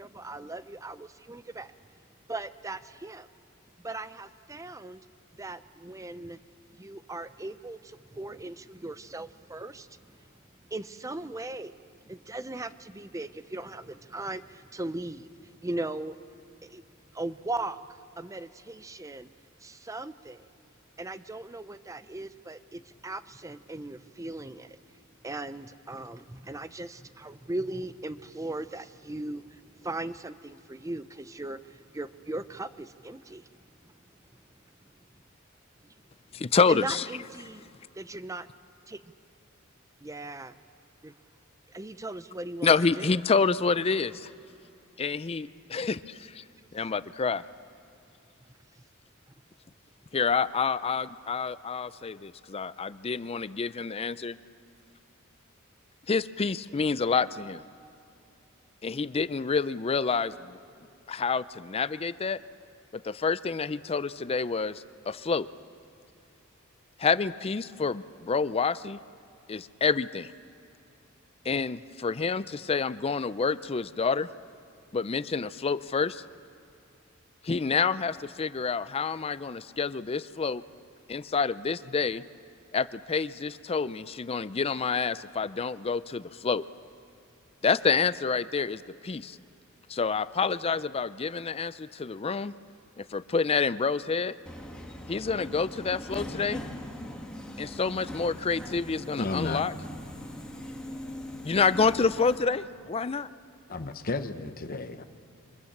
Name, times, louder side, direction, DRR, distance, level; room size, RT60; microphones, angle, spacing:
voice 1, 0.0-1.7 2.3-3.3 3.8-5.0 5.4-6.4 6.8-11.7 12.0-16.2 16.6-17.8 18.2-19.3 19.6-20.5 21.0-24.8 25.2-33.6 34.8-34.9 35.8-35.9 36.7-37.6 38.0-38.5 38.9-39.1 40.0-40.5 41.0-41.1 41.7-43.2 44.0-44.1, right 2 dB, 15° right, 13 dB, 0.6 m, -38 dB
voice 2, 36.3-37.0 42.6-44.3 45.0-46.4 46.7-47.4 50.1-54.4 56.1-57.6 58.8-60.6 61.1-62.4 62.9-65.5 67.0-69.0 69.5-70.3 71.5-74.3 74.9-76.2 77.4-80.6 81.1-82.2 82.7-86.7 87.6-89.4 89.9-92.5 93.0-94.3 95.1-96.6 97.6-99.7 101.4-102.6 102.9-103.3, left 5 dB, 30° left, 16 dB, 0.4 m, -28 dB
Subway metro underground, 94.5-102.4, equal, 5° left, 1.7 m, -41 dB
voice 3, 99.2-99.6 103.7-105.0, left 3 dB, 45° left, 9 dB, 0.9 m, -33 dB
24.5 x 21.0 x 7.3 m, 2.7 s
head